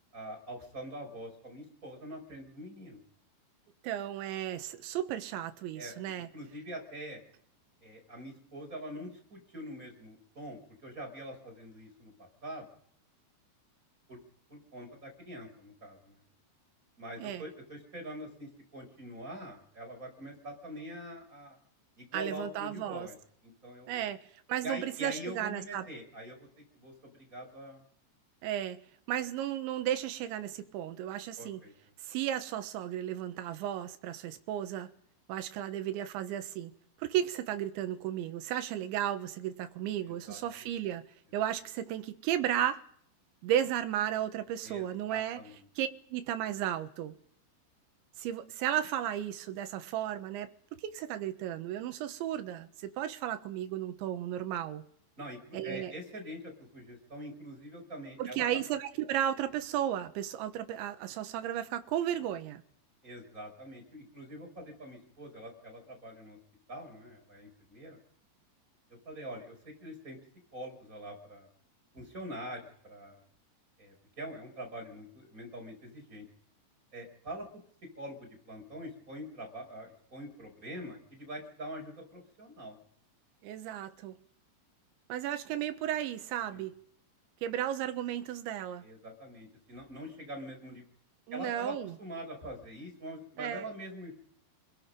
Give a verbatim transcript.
a alçando a voz com a minha esposa na frente dos meninos. Então, é s super chato isso, É, né. inclusive até, eh, a minha esposa ela não discutiu no mesmo tom, porque eu já vi elas fazendo isso no passado por por conta da criança, no caso, né. Mas eu tô É. eu tô esperando, assim, se continuar, ela vai começar também a a A igualar o levantar tom a de voz. voz. Então eu É, mas e não aí e precisa aí eu chegar vou me nessa meter, aí eu vou ter que vou ser obrigado a É, mas não não deixa chegar nesse ponto. Eu acho assim, Ok. se a sua sogra levantar a voz pra sua esposa, eu acho que ela deveria fazer assim: "Por que que você tá gritando comigo? Você acha legal você gritar comigo? Eu sou sua Exatamente, filha". Eu acho que você tem que quebrar, desarmar a outra pessoa, não é exatamente. quem grita mais alto. Se vo se ela falar isso dessa forma, né: "Por que que você tá gritando? Eu não sou surda, você pode falar comigo num tom normal". Não, inclu é Eh excelente essa sugestão, inclusive eu também Porque ela aí tá você vai quebrar a outra pessoa, a pesso a outra pe a a sua sogra vai ficar com vergonha. Exatamente. Inclusive eu falei pra minha esposa, ela ela trabalha no hospital, né, ela é enfermeira, eu falei: "Olha, eu sei que eles têm psicólogos lá pra funcionários, pra" eh, porque é um é um trabalho muito mentalmente exigente. Eh, "Fala para o psicólogo de plantão, expõe o traba ah, expõe o problema, que ele vai te dar uma ajuda profissional". Exato. Mas eu acho que é meio por aí, sabe. Quebrar os argumentos dela. Exatamente, assim, não não chegar no mesmo nível. Ela estava Não. acostumada a fazer isso, mas mas ela É. mesmo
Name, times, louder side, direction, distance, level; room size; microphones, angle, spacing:
voice 1, 0.1-3.0 5.7-7.2 7.8-12.7 14.1-14.2 14.5-16.2 17.0-21.6 22.0-23.2 23.4-24.1 24.6-26.5 26.7-27.8 31.4-31.7 40.1-40.7 44.6-45.7 55.2-58.6 63.0-66.4 66.7-68.0 68.9-70.2 70.5-71.5 71.9-73.2 73.8-76.2 76.9-77.4 78.0-82.8 86.5-86.7 88.8-90.8 91.3-94.2, equal, 15° right, 5.8 m, -44 dB
voice 2, 3.8-6.3 17.2-17.4 22.1-23.1 23.9-24.2 24.5-25.9 28.4-28.8 29.1-31.6 32.0-34.9 35.3-36.7 37.0-41.0 41.3-42.8 43.4-45.4 45.8-47.2 48.2-54.8 55.5-55.9 58.2-62.6 83.4-84.2 85.1-86.7 87.4-88.9 91.3-92.0 93.4-93.7, right 11 dB, 85° right, 3.6 m, -34 dB
29.0 x 22.0 x 5.4 m
omnidirectional pair, 5.2 m